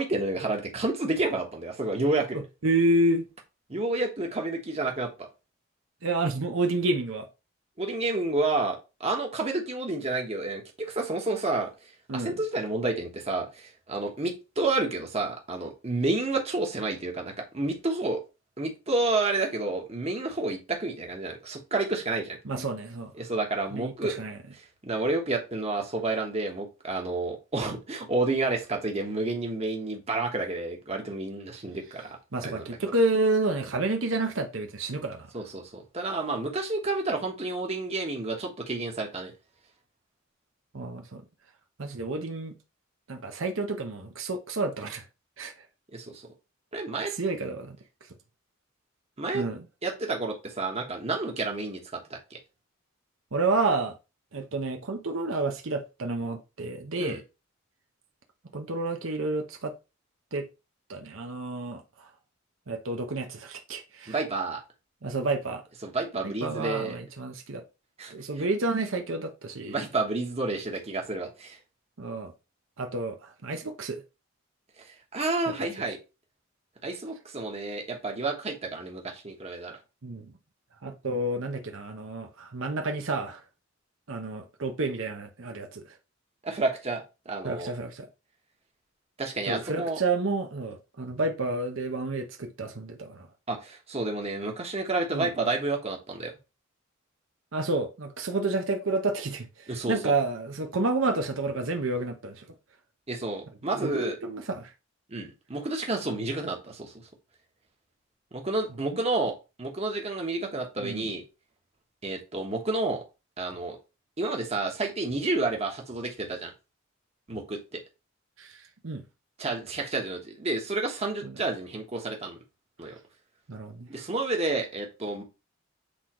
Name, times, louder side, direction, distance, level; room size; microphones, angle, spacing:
voice 1, 0.0-2.4 3.7-5.3 7.8-11.7 12.1-18.2 18.6-22.4 23.2-24.1 24.6-32.2 32.4-32.7 35.3-39.3 45.9-46.2 46.7-47.1 49.2-49.4 49.8-52.4 57.0-57.2 64.1-64.6 65.8-66.9 68.0-68.5 69.7-71.6 75.1-76.0 76.8-79.8 86.4-87.7 89.2-90.0 93.5-96.3 99.7-100.1 103.1-104.2 105.1-106.9 108.3-111.2 112.0-113.0 113.4-113.8 114.2-116.5 117.3-117.8 119.4-122.4 122.8-122.9 123.9-125.2, right 2 dB, 30° right, 1.4 m, -30 dB
voice 2, 2.3-3.3 6.0-7.3 12.1-12.3 22.4-23.1 23.7-24.4 32.3-35.3 40.7-41.2 41.8-42.5 43.1-45.0 45.4-45.5 47.1-47.8 49.3-49.6 53.3-53.9 54.3-57.2 58.5-59.7 60.3-60.5 60.9-62.1 62.7-64.1 65.0-65.6 66.2-67.6 68.1-69.8 72.0-72.3 72.8-74.0 75.8-75.9 80.0-80.3 80.8-83.4 84.1-85.8 87.4-88.1 89.5-93.3 95.1-95.3 97.5-102.5 103.8-104.7 108.9-109.0 110.8-111.0 118.4-119.0 121.2-121.4 123.5-123.9, right 2 dB, 80° right, 0.9 m, -30 dB
8.2 x 3.8 x 3.0 m
head